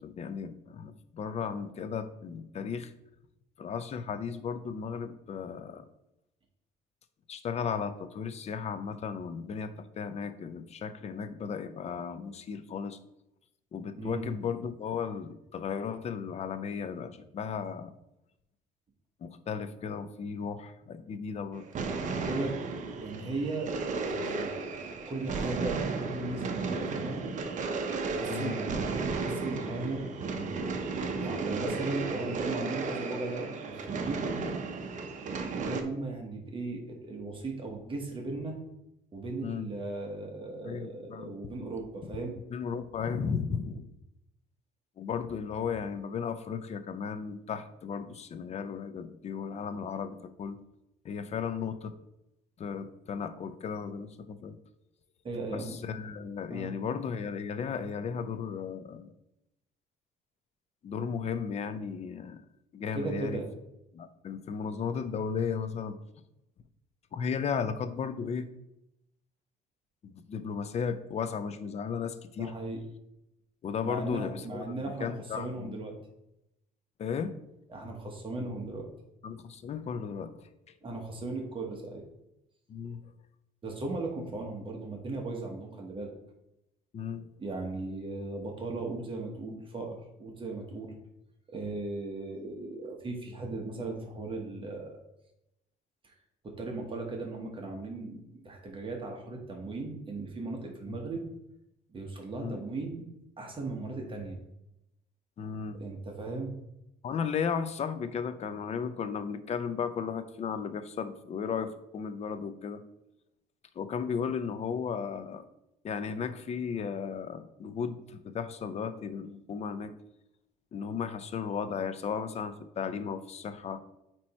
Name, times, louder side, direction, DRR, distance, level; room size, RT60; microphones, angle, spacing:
voice 1, 0.0-2.9 3.6-5.9 7.3-13.0 13.7-18.0 19.2-21.7 28.3-28.6 31.6-31.8 39.4-39.7 40.6-41.5 42.5-43.9 45.0-50.6 51.0-51.9 52.6-54.6 55.5-59.1 60.8-62.4 62.7-63.4 63.9-66.0 67.1-68.5 70.0-72.5 73.6-75.8 77.0-77.3 79.2-80.8 82.7-83.0 86.9-87.3 100.9-101.0 102.4-102.6 105.4-105.8 107.0-112.8 113.8-115.5 115.8-119.9 120.7-123.8, left 6 dB, 40° left, 12 dB, 0.6 m, -35 dB
voice 2, 14.0-14.3 22.0-27.3 28.0-30.5 31.2-34.5 35.4-38.6 39.1-42.3 55.2-55.7 56.5-56.7 62.9-63.5 72.4-72.8 73.8-76.0 77.7-78.9 80.8-82.0 83.6-86.1 87.4-91.0 91.5-95.0 96.0-96.2 96.4-101.3 101.9-103.0 103.4-104.4 105.8-106.5, right 2 dB, 30° right, 1 dB, 1.3 m, -37 dB
sound 1, 21.5-35.8, right 4 dB, 45° right, 0.8 m, -34 dB
8.9 x 3.0 x 4.3 m, 0.87 s
cardioid pair, 110°, 17 cm